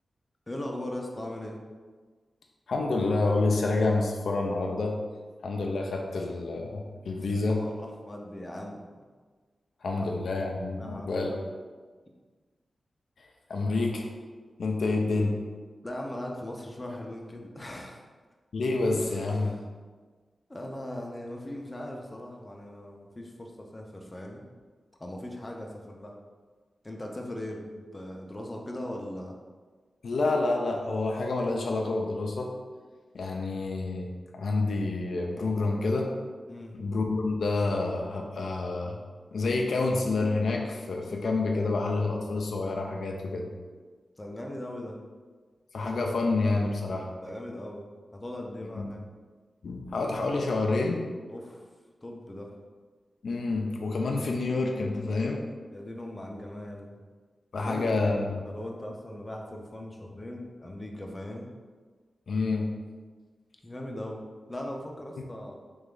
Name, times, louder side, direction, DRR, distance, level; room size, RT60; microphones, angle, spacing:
voice 1, 0.5-1.6 7.2-9.0 9.9-10.2 10.8-11.3 15.8-18.0 18.9-19.7 20.5-24.4 25.0-26.2 26.8-29.4 36.5-36.8 44.2-45.0 47.2-49.0 51.3-51.6 52.0-52.5 55.7-57.0 57.5-58.1 58.4-61.5 63.6-65.5, left 1 dB, 25° left, 0 dB, 0.6 m, -39 dB
voice 2, 2.7-5.0 5.4-7.6 9.8-11.4 13.5-14.1 14.6-15.4 18.5-19.6 30.0-32.5 33.1-34.1 34.3-36.1 36.7-39.0 39.3-43.5 45.7-47.1 48.7-48.9 49.6-51.0 53.2-55.4 57.5-58.4 62.3-62.7, left 3 dB, 75° left, 1 dB, 0.4 m, -28 dB
3.4 x 3.1 x 3.7 m, 1.4 s
cardioid pair, 65°, 0 cm